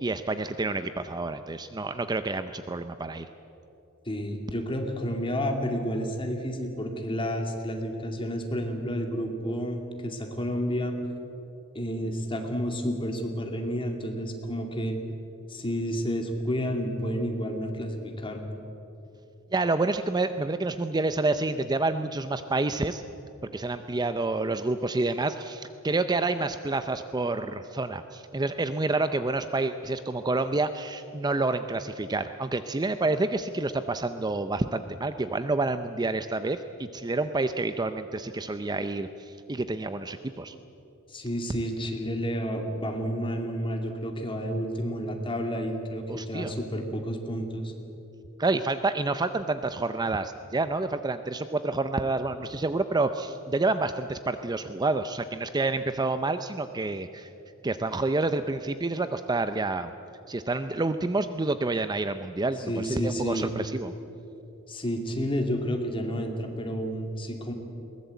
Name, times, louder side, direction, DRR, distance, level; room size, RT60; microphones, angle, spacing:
voice 1, 0.0-3.3 19.5-23.0 23.5-40.5 46.1-46.5 48.4-57.3 57.6-59.9 60.3-63.9, right 3 dB, 20° right, 10 dB, 0.5 m, -28 dB
voice 2, 4.1-10.9 11.7-15.0 15.5-18.4 41.1-47.7 62.7-63.5 64.7-67.5, equal, 25° left, 3 dB, 2.5 m, -30 dB
21.5 x 19.0 x 8.3 m, 3.0 s
head